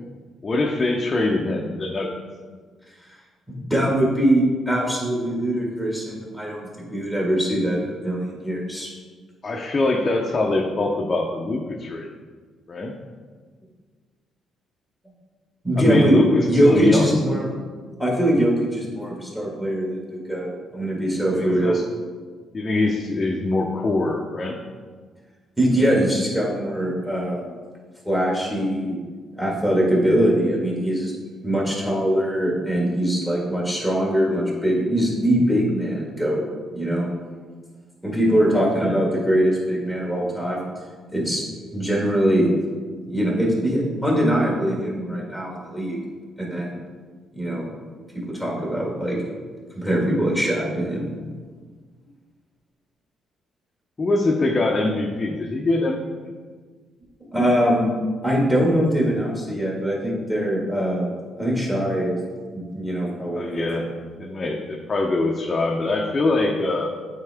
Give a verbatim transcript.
What if they traded him, the Nuggets? That would be absolutely ludicrous, and I don't think we would ever see that in a million years. I feel like that's how they felt about the Luka trade, right? I yeah, mean, Luka's Jokic is more. I feel like Jokic is more of a star player than Luka. I'm gonna be so real. You think he's, he's more core, right? He, yeah, he's just got more uh, flashy, athletic ability. I mean, he's much taller and he's like much stronger, much big. He's the big man GOAT, you know? When people are talking about the greatest big man of all time, it's generally, you know, it's undeniably him right now in the league. And then, you know, people talk about, like, compare people like Shaq to him. Who was it that got M V P? Did he get M V P? Um, I don't know if they've announced it yet, but I think they're, uh, I think Shai is, you know, probably. Uh, yeah, it might, it'd probably go with Shai, but I feel like, uh,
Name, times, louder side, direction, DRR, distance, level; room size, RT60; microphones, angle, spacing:
voice 1, 0.4-2.2 9.4-12.1 12.7-12.9 15.8-17.3 21.3-21.8 22.5-24.6 38.8-39.0 54.0-56.3 63.3-63.9 64.2-66.9, left 2 dB, 35° left, -1 dB, 0.7 m, -23 dB
voice 2, 3.5-8.9 15.6-16.1 16.4-17.5 18.0-21.8 25.6-27.4 28.0-29.0 29.4-31.1 31.4-36.4 36.7-37.1 38.0-40.7 41.1-41.4 41.7-42.5 43.0-46.0 46.4-46.8 47.3-47.7 48.3-49.2 49.7-51.1 57.3-57.9 58.2-61.1 61.4-62.2 62.5-63.8, equal, 5° right, -3 dB, 1.9 m, -22 dB
8.6 x 3.7 x 3.5 m, 1.5 s
cardioid pair, 90°, 0 cm